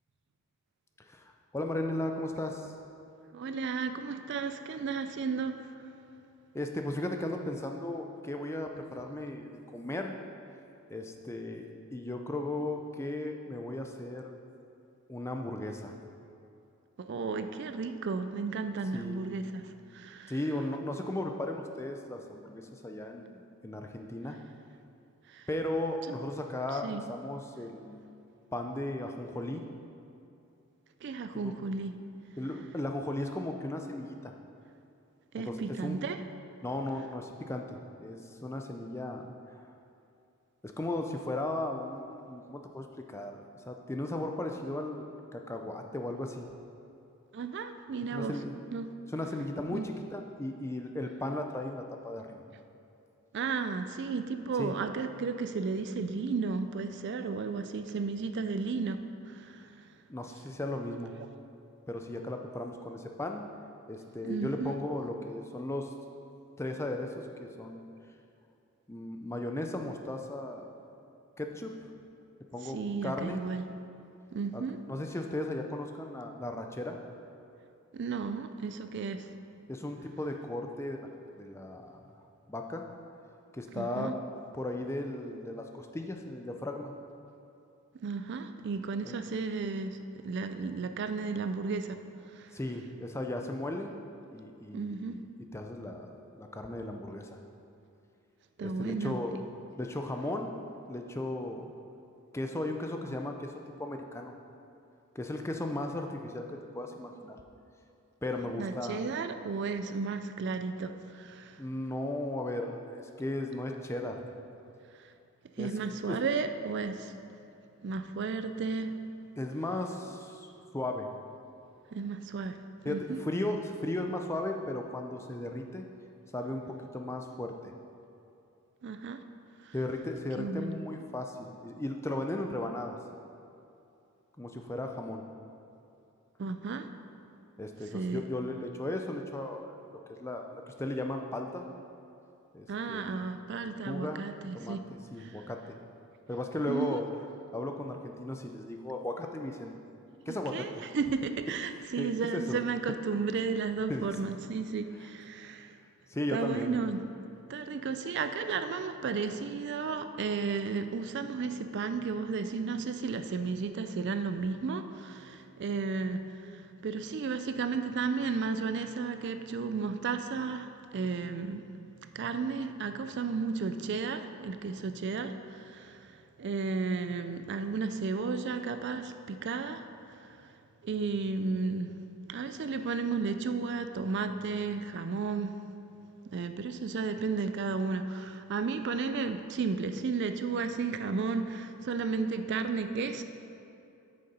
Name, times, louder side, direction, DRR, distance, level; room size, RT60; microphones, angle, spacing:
voice 1, 1.1-2.7 6.5-10.1 10.9-11.7 11.9-14.3 15.1-16.0 18.9-19.4 20.3-24.4 25.5-28.0 28.5-29.6 31.3-31.7 32.4-34.3 35.4-36.0 36.6-39.3 40.6-46.5 48.1-48.5 49.1-52.4 54.6-54.7 60.1-61.1 61.9-63.4 63.9-65.9 66.6-67.9 68.9-70.7 71.4-71.9 72.5-73.4 74.5-74.6 74.9-77.0 79.7-81.1 81.4-82.0 82.5-82.8 83.5-84.2 84.5-86.9 89.0-89.2 92.5-93.9 94.3-95.2 95.5-96.1 96.3-97.4 98.6-99.4 99.8-100.6 100.9-101.7 102.3-103.5 103.8-104.3 105.1-107.4 108.2-109.0 111.6-114.2 115.6-115.8 116.0-116.2 119.4-120.5 120.7-121.1 122.8-125.8 126.3-127.7 129.7-133.0 134.4-135.3 137.6-141.7 142.5-143.0 143.9-144.3 144.5-145.8 146.3-147.0 147.5-149.8 150.3-150.8 152.0-152.6 153.9-154.3 156.1-156.8, left 1 dB, 10° left, 3 dB, 0.4 m, -36 dB
voice 2, 3.3-5.6 17.0-19.6 19.9-20.3 25.3-25.5 26.7-27.0 31.0-31.9 35.3-36.2 47.3-48.4 48.7-48.9 49.7-49.9 53.3-59.0 59.3-59.6 64.2-64.7 72.6-73.6 74.3-74.8 77.9-79.3 83.7-84.1 88.0-90.0 90.2-92.0 92.3-92.5 94.7-95.2 98.6-99.2 108.4-111.6 115.0-115.1 115.6-117.1 117.8-119.0 121.9-122.6 122.8-123.2 128.8-129.2 129.6-129.7 130.4-130.7 136.4-136.9 137.9-138.2 142.7-144.8 145.2-145.4 146.7-146.9 150.3-155.8 156.3-157.0 157.5-171.6 172.1-176.1 176.4-180.4 180.8-182.0 182.3-185.5 186.3-193.2, right 4 dB, 50° right, 9 dB, 0.4 m, -33 dB
8.9 x 6.6 x 4.2 m, 2.7 s
head